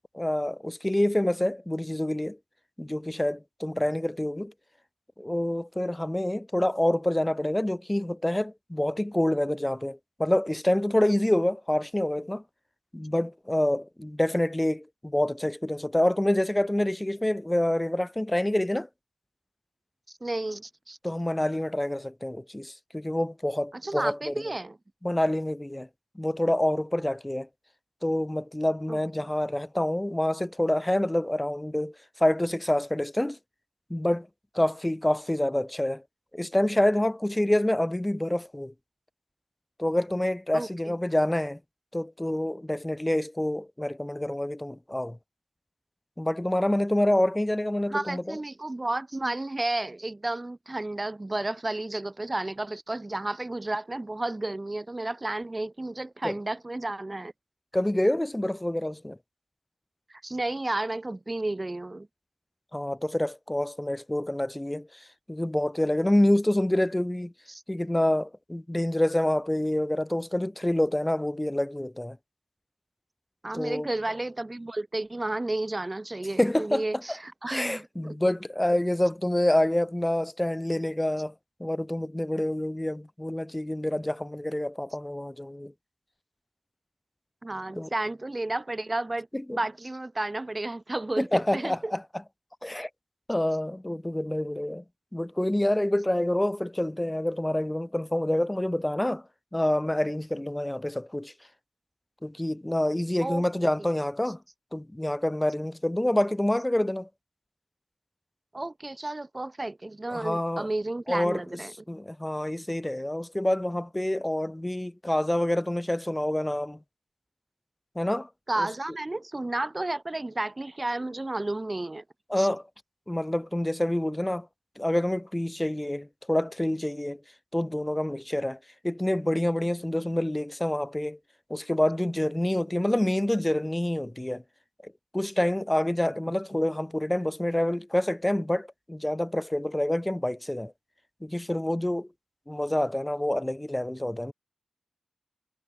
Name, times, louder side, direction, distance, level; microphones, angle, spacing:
voice 1, 0.1-2.4 2.8-4.5 5.2-12.4 12.9-18.9 21.0-24.5 25.0-25.9 26.2-27.5 28.0-31.9 32.2-33.4 33.9-34.3 34.5-36.0 36.3-38.7 39.8-41.6 41.9-45.2 46.2-48.4 56.2-56.3 57.7-59.2 62.7-64.9 65.3-67.3 67.7-72.2 73.5-73.9 76.4-76.8 77.5-81.3 81.6-85.7 87.8-87.9 89.3-89.6 91.2-92.0 92.6-92.9 93.3-94.8 95.1-99.2 99.5-101.3 102.2-104.4 104.7-107.1 110.1-110.7 111.1-111.4 111.9-116.8 118.0-118.3 118.6-118.7 122.3-122.6 123.1-124.5 124.8-127.2 127.5-128.6 128.8-131.2 131.5-134.4 134.8-140.7 141.2-142.1 142.5-144.3, left 1 dB, 15° left, 0.4 m, -27 dB
voice 2, 20.2-21.0 23.8-24.8 28.9-29.0 40.5-40.9 47.9-57.3 60.1-62.1 67.5-67.6 73.4-78.2 87.4-91.9 103.2-103.4 103.8-103.9 108.5-111.7 118.5-122.0 122.4-122.5, right 2 dB, 30° right, 1.1 m, -32 dB
wide cardioid pair, 70°, 0 cm